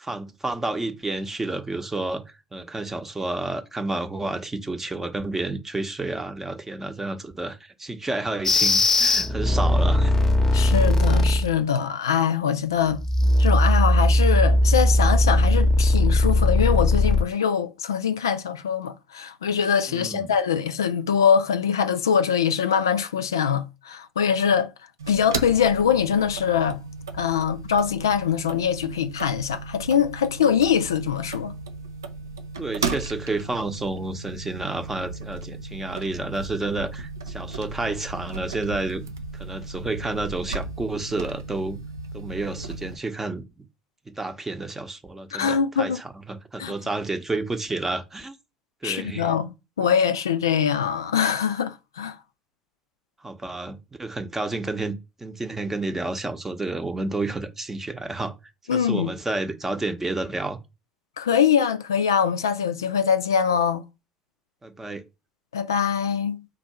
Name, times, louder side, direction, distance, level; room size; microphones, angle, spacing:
voice 1, 0.0-2.2 2.5-10.1 19.9-20.3 32.0-32.1 32.6-39.1 39.3-41.8 42.1-43.4 44.2-48.4 48.8-49.3 53.2-58.3 58.7-60.6 64.6-65.0, right 2 dB, 15° right, 0.7 m, -30 dB
sound 1, 8.4-11.5 12.9-17.2, left 1 dB, 20° left, 0.7 m, -19 dB
voice 2, 10.5-13.0 13.4-24.7 25.1-26.8 27.2-31.5 45.3-46.0 46.6-46.7 48.8-52.2 58.7-59.1 61.2-63.8 65.5-66.4, left 7 dB, 80° left, 0.3 m, -23 dB
sound 2, 25.0-43.0, right 3 dB, 85° right, 0.4 m, -35 dB
3.7 x 2.5 x 4.2 m
figure-of-eight pair, 60°, 2 cm